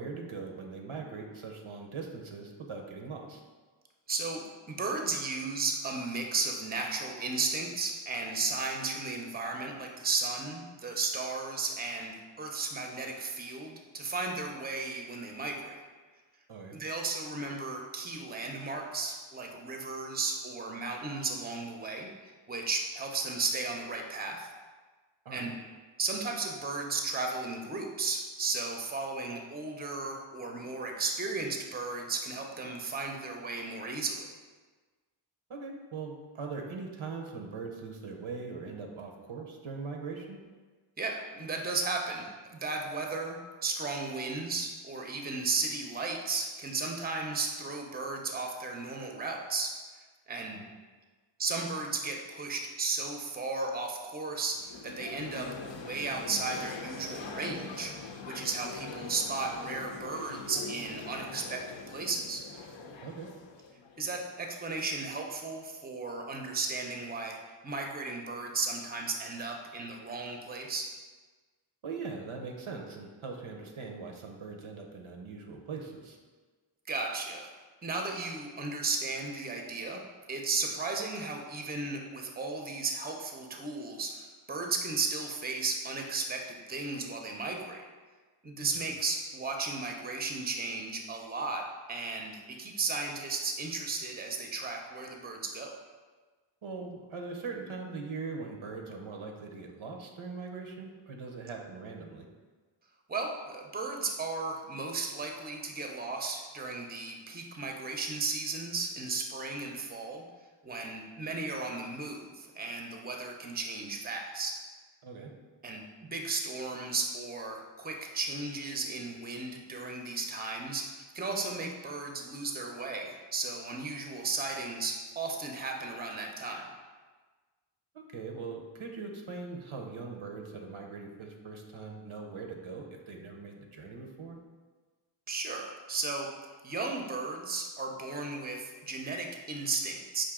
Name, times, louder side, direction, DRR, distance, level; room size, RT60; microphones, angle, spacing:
voice 1, 0.0-3.4 16.5-16.8 25.2-25.5 35.5-40.4 50.5-50.7 63.0-63.3 71.8-76.2 88.7-88.8 96.6-102.3 115.0-115.3 127.9-134.4, right 4 dB, 80° right, 2 dB, 0.7 m, -41 dB
voice 2, 4.1-4.4 4.7-15.8 16.7-24.5 25.3-25.5 26.0-34.3 41.0-50.6 51.4-54.6 54.8-62.4 64.0-67.4 67.6-70.9 76.9-77.5 77.8-80.0 80.3-87.8 88.4-95.7 103.1-110.2 110.6-114.6 115.6-120.9 121.1-126.7 135.3-136.3 136.6-140.2, right 3 dB, 20° right, 2 dB, 0.5 m, -35 dB
sound 1, 54.5-64.5, left 4 dB, 65° left, 0.5 m, -43 dB
5.0 x 2.6 x 3.6 m, 1.4 s
wide cardioid pair, 45°, 49 cm